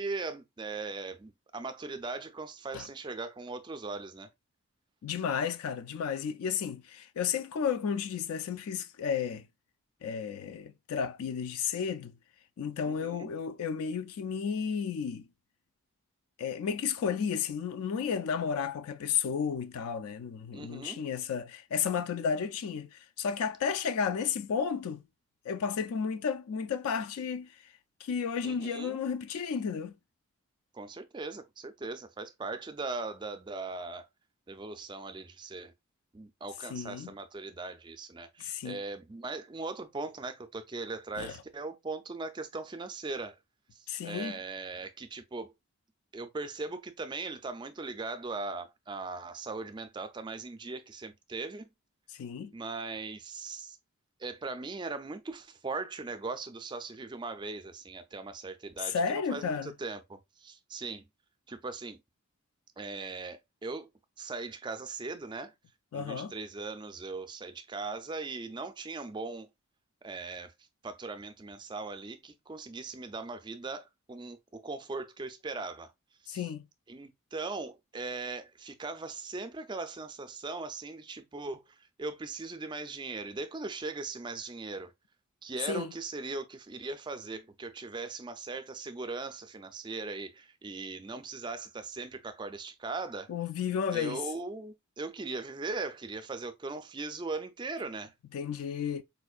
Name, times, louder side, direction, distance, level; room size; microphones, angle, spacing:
voice 1, 0.0-4.3 12.8-13.3 20.5-21.0 28.4-29.0 30.7-34.1 34.5-35.7 36.1-43.4 43.7-45.5 46.1-51.7 52.5-53.8 54.2-61.0 61.5-62.0 62.8-63.9 64.2-65.5 65.9-69.5 70.0-70.5 70.8-75.9 76.2-76.4 76.9-81.6 82.0-84.9 85.4-93.3 93.9-98.1, right 3 dB, 20° right, 0.3 m, -39 dB
voice 2, 5.0-9.5 10.0-12.1 12.6-15.3 16.4-25.0 25.5-27.5 28.0-29.9 36.7-37.1 38.4-38.8 41.2-41.4 43.9-44.4 52.1-52.5 58.8-59.7 65.9-66.3 76.3-76.6 85.7-85.9 93.3-94.2 98.3-99.0, left 6 dB, 80° left, 0.3 m, -32 dB
4.3 x 2.5 x 2.3 m
head